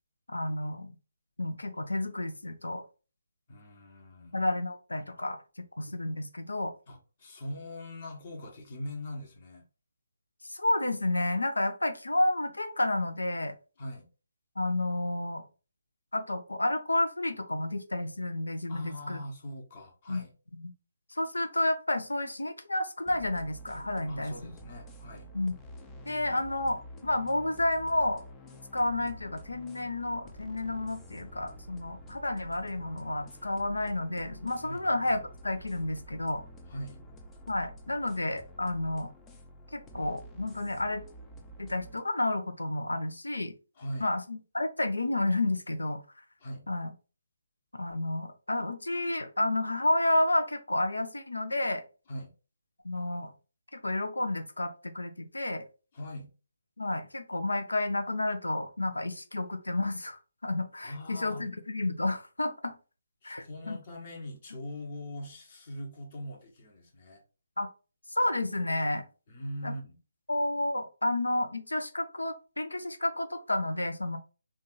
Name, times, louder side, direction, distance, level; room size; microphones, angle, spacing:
voice 1, 0.3-0.9 1.4-2.8 4.3-5.4 5.8-6.7 10.5-13.5 14.6-15.4 16.1-19.2 20.1-20.2 20.5-20.7 21.1-24.5 25.3-25.5 26.1-28.2 28.7-36.4 37.5-39.1 39.7-41.0 41.6-43.5 44.0-46.0 46.7-46.9 47.8-51.8 52.8-53.3 53.7-55.6 56.8-62.7 63.2-63.8 67.6-67.7 68.2-69.0 69.6-69.7 70.3-74.2, left 1 dB, 75° left, 0.8 m, -31 dB
voice 2, 3.5-4.4 6.9-9.6 13.8-14.1 18.7-20.3 24.1-25.3 34.6-34.9 36.7-37.0 43.8-44.1 46.4-46.7 52.1-52.3 55.9-56.3 60.8-61.5 63.2-67.2 69.3-70.0, left 1 dB, 35° left, 1.3 m, -41 dB
sound 1, 23.1-42.0, equal, 10° left, 0.5 m, -49 dB
3.8 x 2.5 x 3.9 m
figure-of-eight pair, 145°, 0 cm